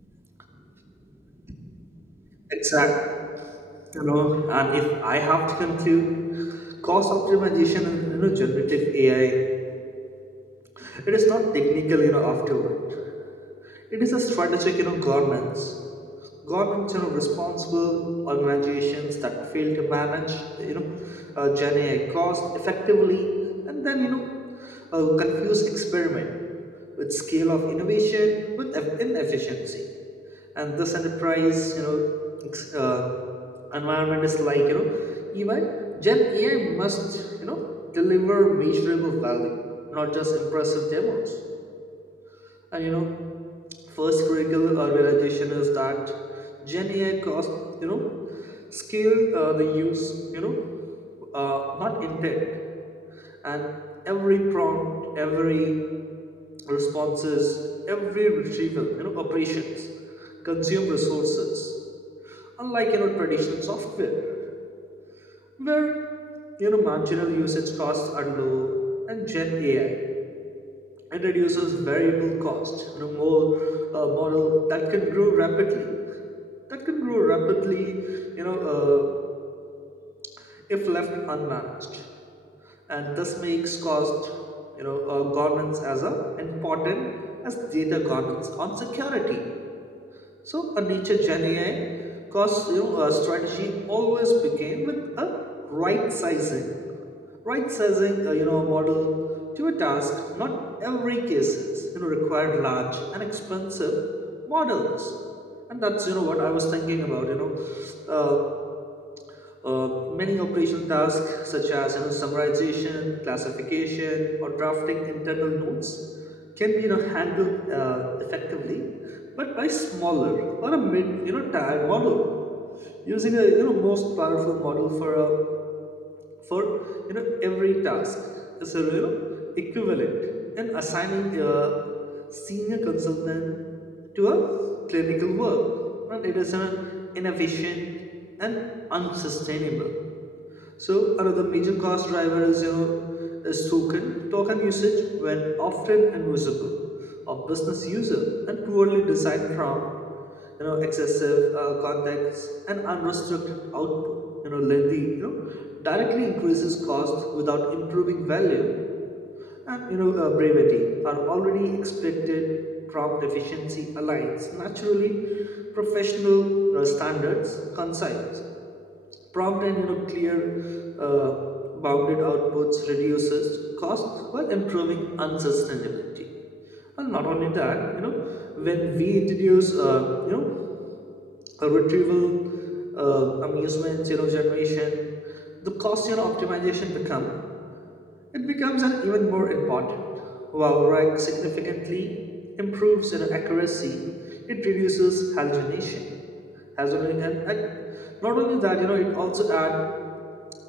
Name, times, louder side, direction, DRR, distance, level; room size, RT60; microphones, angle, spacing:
voice 1, 3.9-9.4 10.8-13.0 13.6-15.7 16.4-23.3 23.7-24.3 24.6-26.2 27.0-29.8 30.6-32.0 32.5-33.2 33.7-35.7 36.0-37.6 37.9-39.5 39.9-41.4 42.7-43.1 43.9-46.1 46.6-47.5 47.8-48.0 48.4-50.5 51.3-52.4 53.4-53.7 54.1-54.9 55.1-55.7 56.7-57.6 57.9-59.9 60.2-61.7 62.3-64.1 65.6-65.9 66.6-68.8 69.1-70.0 71.1-75.9 76.7-79.1 80.4-82.0 82.9-84.3 84.8-87.1 87.4-89.4 90.5-91.8 92.3-95.3 95.7-96.7 97.4-99.1 99.6-100.5 100.8-104.0 104.5-105.1 105.7-108.4 109.6-116.0 116.6-122.2 122.8-125.3 126.5-126.7 127.1-128.1 128.6-129.1 129.6-130.3 130.6-131.7 132.3-133.6 134.2-134.4 134.9-135.6 136.1-137.9 138.4-138.6 138.9-139.9 140.8-142.9 143.4-146.8 147.0-149.8 150.6-154.2 154.4-158.7 159.7-162.5 162.9-168.2 169.3-171.3 171.7-176.3 177.0-180.5 181.6-182.4 182.9-187.3 188.3-190.0 190.5-192.1 192.6-194.0 194.3-196.0 196.8-197.6 197.9-199.8, right 1 dB, 15° right, 1 dB, 2.4 m, -24 dB
24.5 x 16.5 x 7.7 m, 2.7 s
head